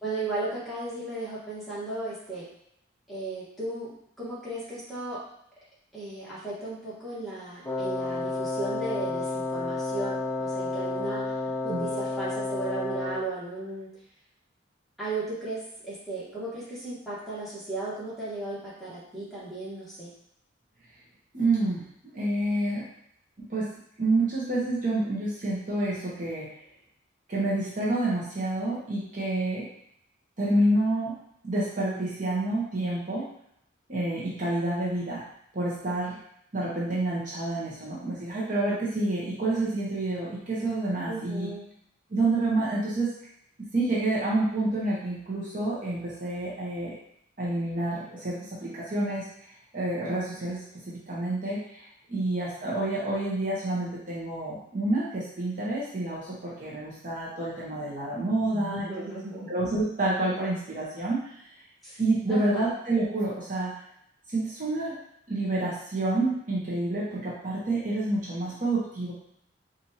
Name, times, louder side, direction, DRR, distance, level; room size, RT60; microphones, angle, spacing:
voice 1, 0.0-2.5 3.1-3.9 4.2-5.2 5.9-11.3 11.6-13.9 15.0-20.1 41.1-41.7 58.5-59.5 61.8-62.0 62.3-62.7, right 2 dB, ahead, -10 dB, 1.3 m, -35 dB
Wind instrument woodwind instrument, 7.6-13.4, left 2 dB, 15° left, 0.3 m, -31 dB
voice 2, 21.3-21.8 22.1-22.8 23.5-23.7 24.0-26.5 27.3-29.7 30.4-31.1 31.4-33.2 33.9-35.2 35.5-36.2 36.5-41.5 42.1-43.1 43.7-46.9 47.4-49.3 49.7-50.6 51.1-58.9 59.5-61.3 62.0-63.7 64.3-65.0 65.3-69.1, right 2 dB, 40° right, -7 dB, 0.9 m, -28 dB
4.4 x 2.6 x 2.8 m, 0.73 s
head